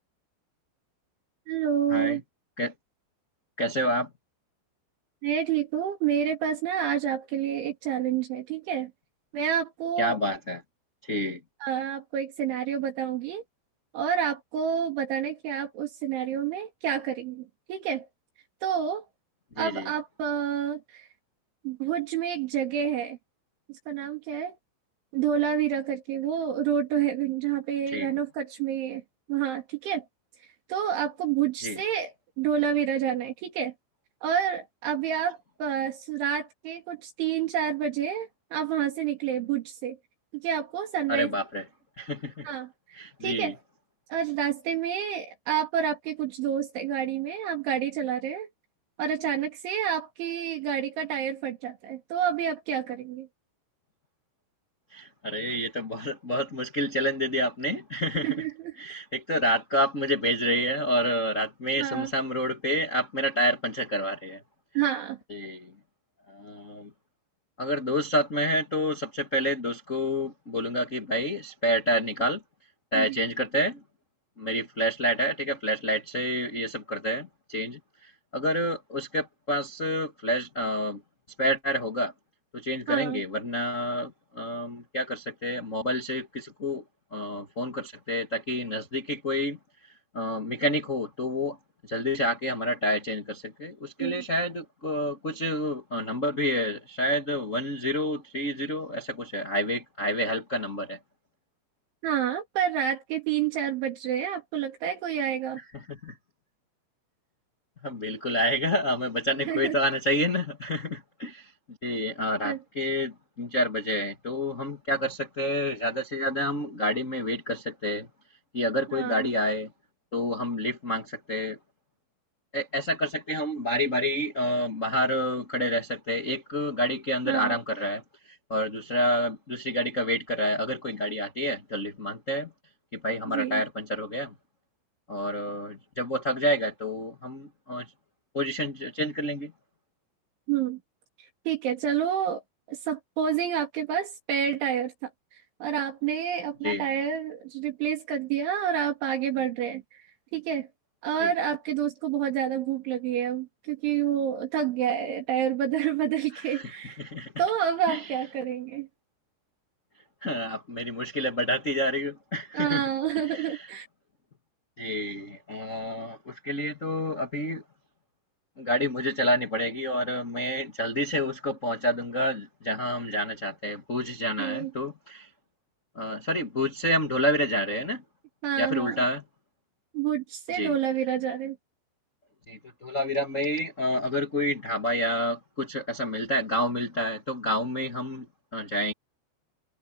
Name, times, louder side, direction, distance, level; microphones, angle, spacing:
voice 1, 1.5-2.2 5.2-8.9 9.3-10.2 11.6-13.4 13.9-18.1 18.6-19.0 19.6-21.1 21.6-23.2 23.9-24.6 25.1-29.0 29.3-30.0 30.7-33.7 34.2-40.0 40.3-41.3 42.4-43.5 44.1-48.5 49.0-53.3 58.2-59.0 61.8-62.1 64.7-65.2 72.9-73.2 82.9-83.2 94.0-94.2 102.0-105.6 109.5-109.8 112.4-112.6 118.9-119.3 127.2-127.6 133.3-133.6 140.5-140.8 141.5-142.4 142.7-145.1 145.6-150.0 150.3-150.7 151.0-157.0 157.4-158.9 162.5-163.9 174.4-174.7 178.4-179.0 179.9-181.6, right 9 dB, 75° right, 5.1 m, -28 dB
voice 2, 3.6-4.1 10.0-10.6 11.1-11.4 19.5-19.9 27.9-28.1 31.6-31.8 41.1-41.6 42.0-42.5 42.9-43.5 54.9-58.3 58.8-64.4 65.3-65.7 66.3-66.9 67.6-72.4 72.9-73.8 74.4-81.0 81.4-82.1 82.5-86.8 87.1-89.6 90.1-91.6 91.8-101.0 105.7-106.1 107.8-111.4 111.8-118.1 118.5-119.7 120.1-121.6 122.5-128.0 128.5-132.5 132.9-134.3 135.1-137.9 138.3-139.5 146.6-146.9 151.2-151.3 156.5-156.6 157.0-157.3 157.9-158.0 160.2-162.8 163.3-163.6 164.8-167.6 168.6-175.3 175.9-178.0 178.6-179.2 180.5-180.7 182.5-188.2 188.5-188.9, equal, 85° left, 0.6 m, -28 dB
omnidirectional pair, 5.6 m